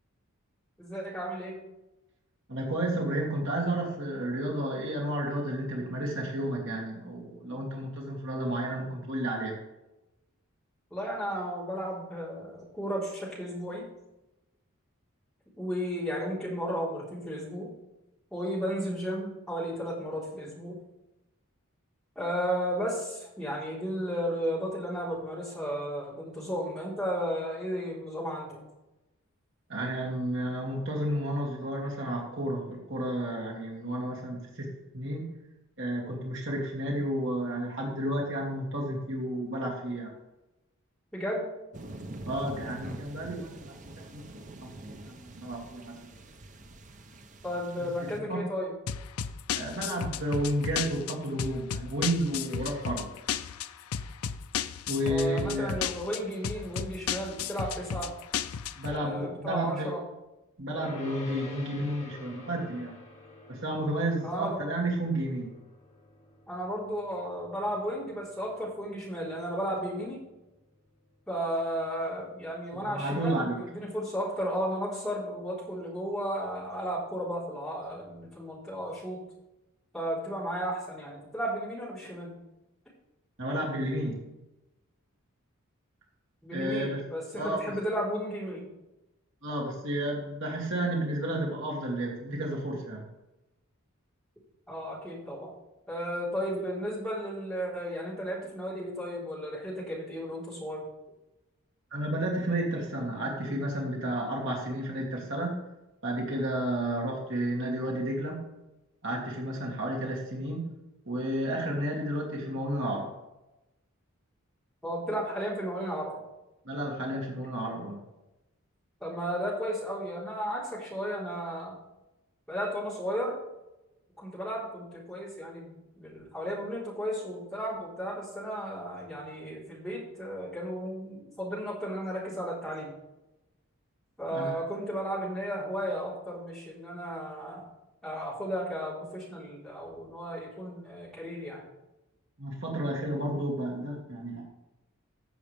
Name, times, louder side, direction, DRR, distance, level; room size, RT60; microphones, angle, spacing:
voice 1, 0.8-1.6 10.9-13.9 15.6-17.7 18.3-20.8 22.2-28.6 41.1-41.4 47.4-48.7 55.1-58.1 58.8-60.0 64.2-64.6 66.5-70.2 71.3-79.2 79.9-82.3 86.4-88.7 94.7-95.5 95.9-100.8 114.8-116.2 119.0-121.8 122.5-123.4 124.2-132.9 134.2-137.6 138.0-141.6, equal, ahead, -8 dB, 4.0 m, -34 dB
voice 2, 2.5-9.6 29.7-35.2 35.8-40.1 42.2-43.7 44.1-44.7 45.1-45.8 48.3-48.4 49.5-53.1 54.9-55.8 57.9-58.1 58.8-59.9 60.6-62.9 63.5-65.5 72.8-73.6 83.4-84.2 86.5-87.0 87.4-87.7 89.4-93.0 101.9-105.5 106.0-108.4 109.0-110.6 111.0-113.0 116.6-118.0 134.3-134.6 142.4-144.4, right 1 dB, 55° right, -2 dB, 2.4 m, -32 dB
sound 1, 41.7-48.2, right 1 dB, 35° right, 0.7 m, -45 dB
sound 2, 48.9-59.0, left 7 dB, 80° left, 0.5 m, -34 dB
sound 3, 60.7-72.0, left 3 dB, 35° left, 2.5 m, -49 dB
15.5 x 7.3 x 3.5 m, 0.97 s
head